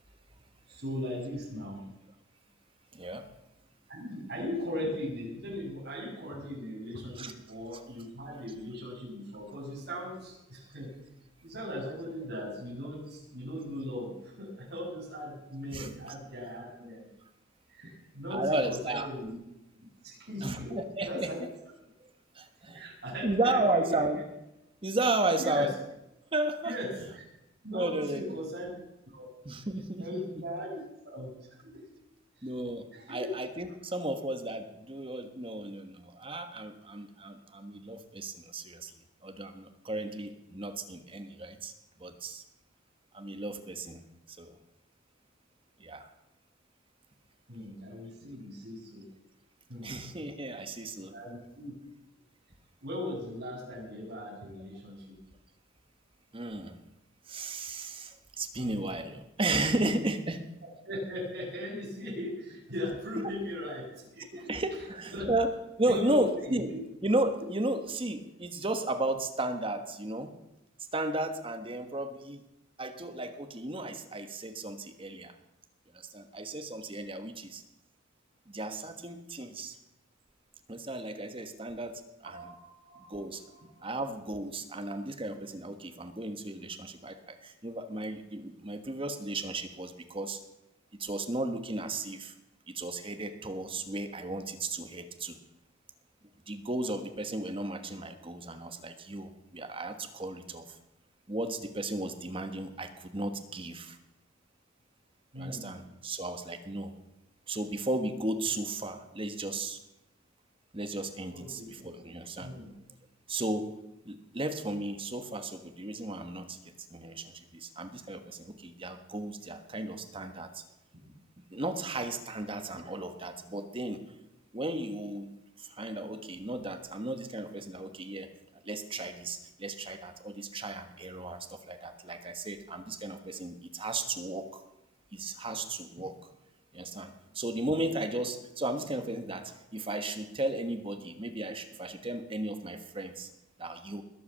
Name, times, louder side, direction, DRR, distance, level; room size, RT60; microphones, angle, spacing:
voice 1, 0.7-1.8 3.9-10.9 11.4-17.1 17.7-19.3 20.0-20.8 21.0-21.4 22.7-24.1 25.4-25.7 26.6-26.9 27.1-27.2 27.6-28.7 29.1-29.2 30.0-31.3 31.7-31.8 32.4-32.5 32.9-33.3 47.5-49.0 49.7-49.9 51.1-51.7 52.8-55.2 60.8-64.5 65.1-65.3 65.8-66.8 82.2-83.1 83.6-83.9 105.3-105.7 111.3-111.7 112.4-112.7, left 1 dB, 55° right, -3 dB, 7.8 m, -39 dB
voice 2, 2.9-3.3 7.2-7.3 7.7-7.8 15.7-16.2 18.3-19.1 20.4-21.3 22.0-22.1 22.3-22.8 23.2-24.2 24.8-25.7 26.3-26.8 27.7-28.4 29.4-30.4 32.4-38.9 39.2-41.7 42.0-42.4 43.1-44.0 44.3-44.6 45.8-46.1 49.8-51.1 56.3-56.8 57.3-60.4 63.1-63.2 64.3-65.5 65.8-66.7 67.0-70.3 70.9-72.4 72.8-75.3 75.9-77.6 78.5-79.8 80.7-82.5 83.1-83.4 83.8-90.4 91.0-92.3 92.7-95.4 96.5-100.8 101.3-104.0 105.4-106.9 107.5-109.8 110.7-112.5 113.3-113.7 114.0-120.6 121.4-124.0 124.5-128.3 128.6-134.6 135.1-136.2 136.7-143.3 143.6-144.0, right 2 dB, 25° right, 7 dB, 1.3 m, -34 dB
21.0 x 8.3 x 7.5 m, 0.91 s
head